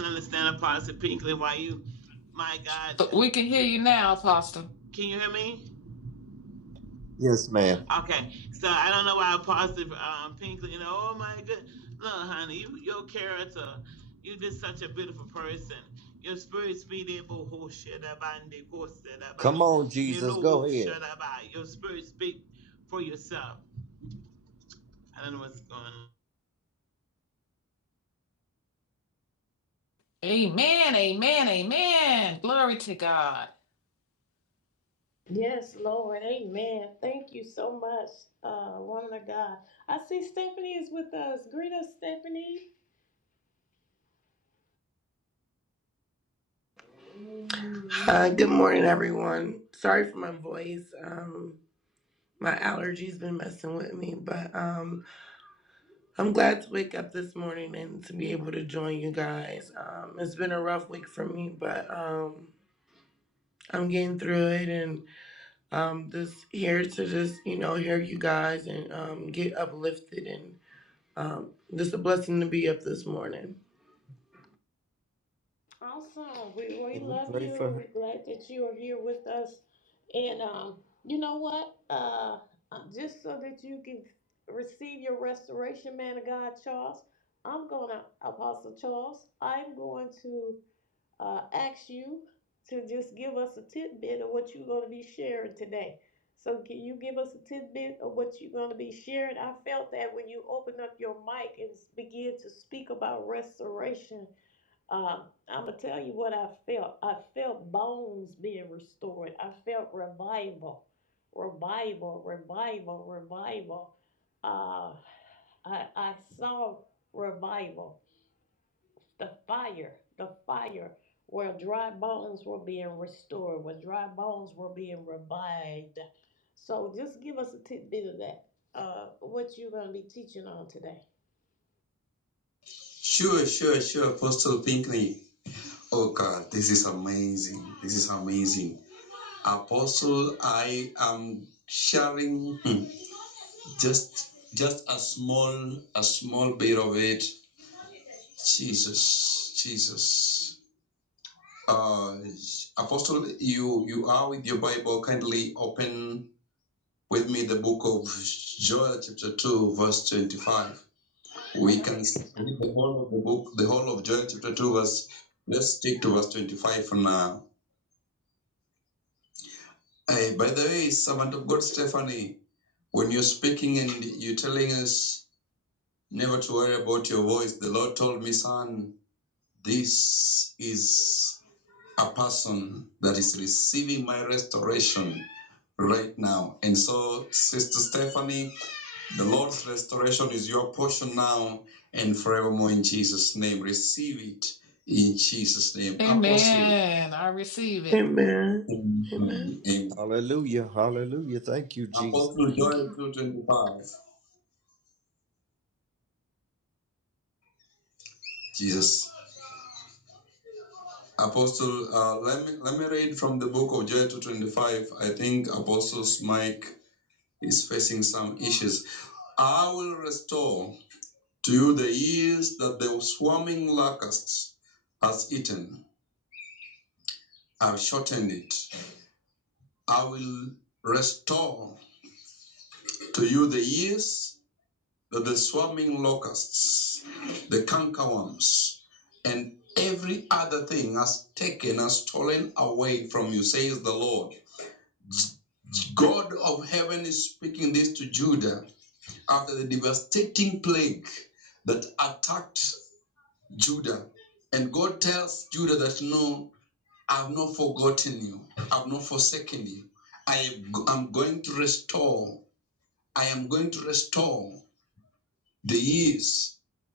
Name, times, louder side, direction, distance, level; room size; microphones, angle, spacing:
voice 1, 0.0-3.0 4.8-7.2 7.7-19.5 20.1-24.3 24.7-26.1, right 6 dB, 75° right, 0.6 m, -33 dB
voice 2, 3.0-4.7 30.2-33.5 196.0-197.9, left 5 dB, 70° left, 0.5 m, -24 dB
voice 3, 7.2-7.8 19.4-20.9 77.0-77.8 200.0-202.3, right 5 dB, 30° right, 0.3 m, -27 dB
voice 4, 35.3-42.7 75.8-79.6 80.1-82.4 82.7-84.1 84.5-87.0 87.4-90.6 91.2-92.2 92.7-95.9 96.5-104.3 104.9-110.8 111.3-113.9 114.4-116.8 117.1-117.9 119.2-120.9 121.3-126.1 126.6-128.4 128.7-131.0 161.3-161.9, left 3 dB, 35° left, 0.9 m, -35 dB
voice 5, 47.0-51.6 52.4-55.5 56.2-62.5 63.7-70.8 71.2-73.6 197.9-198.7 199.1-199.5 202.5-202.7, equal, ahead, 0.9 m, -29 dB
voice 6, 132.7-135.1 135.5-141.4 141.7-150.5 151.4-156.2 157.1-160.8 161.2-165.2 165.5-167.4 169.4-169.7 170.1-172.3 172.9-175.2 176.1-178.9 179.6-181.3 181.8-185.5 185.8-194.5 194.9-196.7 198.7-199.9 201.9-204.0 208.2-210.2 210.5-216.7 217.4-220.8 221.4-224.5 225.0-225.8 226.3-226.8 227.6-228.9 229.9-230.5 230.8-231.7 232.4-234.3 235.1-238.7 239.2-244.7 245.1-245.3 245.7-248.6 249.0-251.2 251.6-252.8 253.5-254.2 254.5-256.4 257.1-259.8 260.3-262.4 263.2-264.6 265.6-266.5, left 2 dB, 90° left, 2.1 m, -27 dB
6.7 x 5.6 x 2.5 m
head